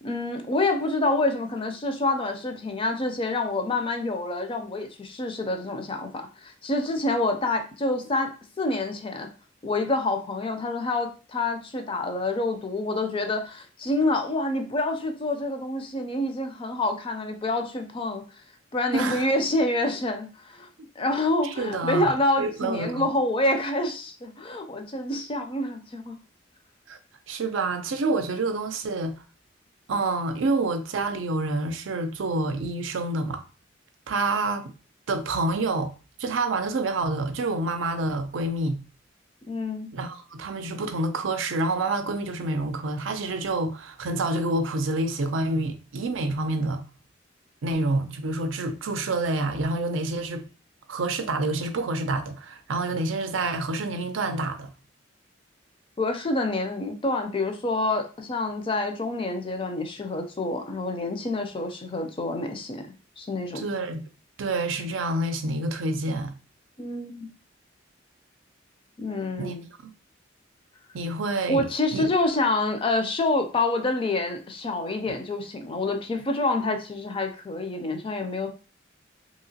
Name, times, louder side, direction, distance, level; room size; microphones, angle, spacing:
voice 1, 0.0-9.3 9.6-18.2 18.7-20.7 21.0-26.2 39.5-39.9 56.0-63.8 66.8-67.3 69.0-69.7 71.5-78.5, left 2 dB, 30° left, 0.4 m, -27 dB
voice 2, 18.9-19.3 21.4-23.1 26.9-27.0 27.3-29.1 29.9-33.4 34.1-34.7 35.1-35.9 36.2-38.8 39.9-46.8 47.6-50.4 50.9-54.7 63.5-64.0 64.4-66.3 69.4-69.6 69.8-69.9 70.9-72.0, right 2 dB, 85° right, 0.5 m, -28 dB
2.9 x 2.8 x 2.7 m
head